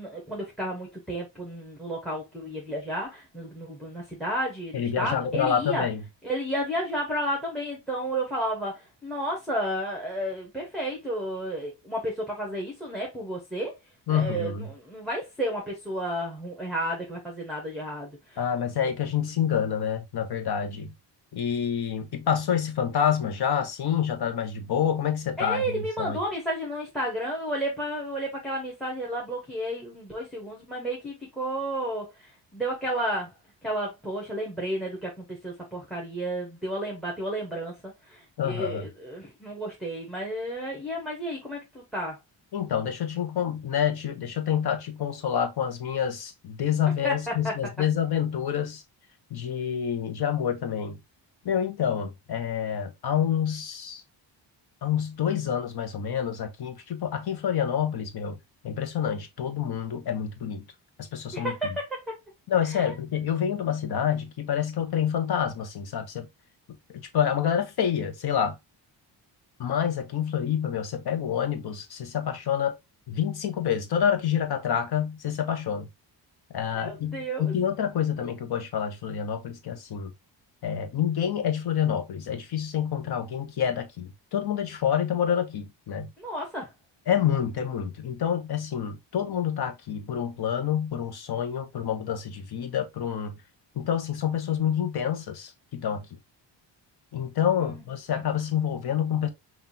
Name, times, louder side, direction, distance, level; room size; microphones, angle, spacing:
voice 1, 0.0-5.9 6.2-13.7 14.1-18.4 25.4-33.3 33.6-42.2 47.0-47.2 47.4-47.5 61.3-62.1 62.7-62.9 76.8-77.5 86.2-86.7 97.6-97.8, right 1 dB, ahead, 0.9 m, -32 dB
voice 2, 4.7-6.0 14.1-14.7 18.4-20.9 21.3-26.2 38.4-38.9 42.5-48.8 49.3-51.0 51.4-54.0 54.8-58.4 58.6-60.6 61.0-61.5 62.5-66.3 66.9-68.6 69.6-72.7 73.1-75.9 76.5-80.1 80.6-86.1 87.1-93.4 93.7-96.1 97.1-99.3, left 8 dB, 55° left, 0.9 m, -27 dB
5.7 x 2.4 x 2.6 m
wide cardioid pair, 170°, 46 cm